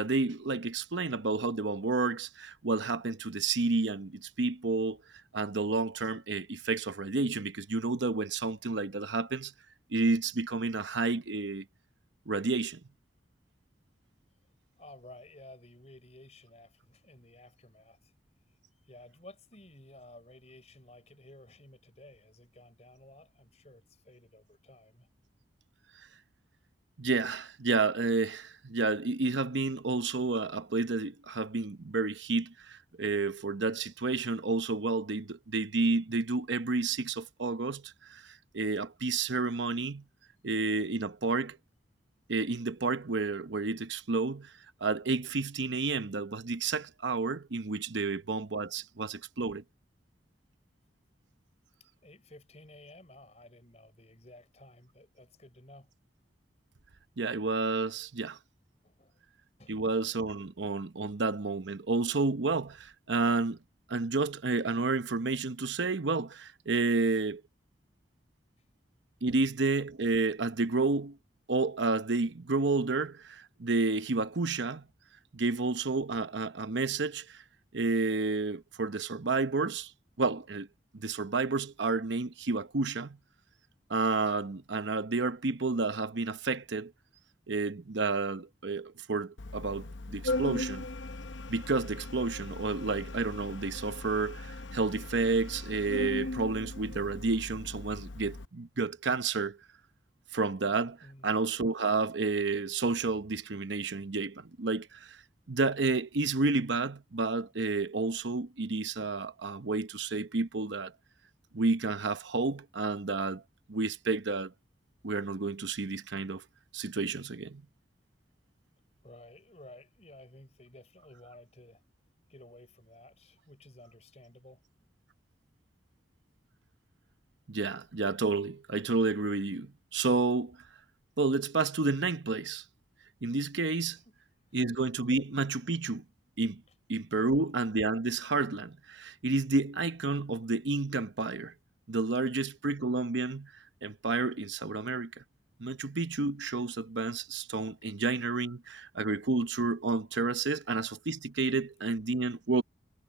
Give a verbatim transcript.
They like explain about how the bomb works, what happened to the city and its people, and the long-term uh, effects of radiation. Because you know that when something like that happens, it's becoming a high uh, radiation. All right, yeah, the radiation after in the aftermath. Yeah, what's the uh, radiation like at Hiroshima today? Has it gone down a lot? I'm sure it's faded over time. Yeah, yeah, uh, yeah. It, it have been also a, a place that have been very hit uh, for that situation. Also, well, they d- they did they do every sixth of August uh, a peace ceremony uh, in a park uh, in the park where where it exploded at eight fifteen a m. That was the exact hour in which the bomb was was exploded. eight fifteen a m. Oh, I didn't know the exact time, but that's good to know. Yeah, it was. Yeah, it was on on on that moment. Also, well, and and just uh, another information to say. Well, uh, it is the uh, as they grow o- as they grow older, the hibakusha gave also a, a, a message uh, for the survivors. Well, uh, the survivors are named hibakusha, and, and uh, they are people that have been affected uh, that, uh, for about the explosion, because the explosion, or like I don't know, they suffer health effects, uh, problems with the radiation, someone get got cancer from that, Mm. and also have a social discrimination in Japan. Like that uh, is really bad, but uh, also it is a, a way to say people that we can have hope and that we expect that we are not going to see these kind of situations again. Right, right. Yeah, I think they definitely wanted to get away from that, which is understandable. Yeah, yeah, totally. I totally agree with you. So, well, let's pass to the ninth place. In this case, it's going to be Machu Picchu in, in Peru and the Andes heartland. It is the icon of the Inca Empire, the largest pre Columbian empire in South America. Machu Picchu shows advanced stone engineering, agriculture on terraces, and a sophisticated Andean world.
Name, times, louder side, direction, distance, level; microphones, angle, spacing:
voice 1, 0.0-5.0 5.3-9.5 9.9-11.6 12.3-12.8 27.0-40.0 40.4-41.6 42.3-44.5 44.8-49.6 57.2-58.4 59.7-63.6 63.9-67.4 69.2-71.2 71.5-74.8 75.3-77.4 77.7-79.9 80.2-80.7 80.9-83.2 83.9-86.9 87.5-90.9 91.5-99.6 100.3-101.0 101.2-105.2 105.5-110.9 111.5-113.4 113.7-114.5 115.0-116.4 116.7-117.6 127.5-130.6 131.2-132.6 133.2-134.0 134.5-136.0 136.4-136.6 136.9-141.5 141.9-143.5 143.8-145.1 145.6-152.6, right 3 dB, 80° right, 0.9 m, -30 dB
voice 2, 14.8-18.1 18.8-25.1 48.0-48.1 48.8-49.0 52.0-55.9 58.8-59.3 59.6-59.8 69.3-69.4 101.0-101.3 119.0-121.8 122.3-124.6 134.0-134.2 134.5-134.6 137.1-137.2, left 1 dB, 35° left, 5.6 m, -54 dB
Organ, 89.4-98.4, left 2 dB, 90° left, 0.8 m, -38 dB
head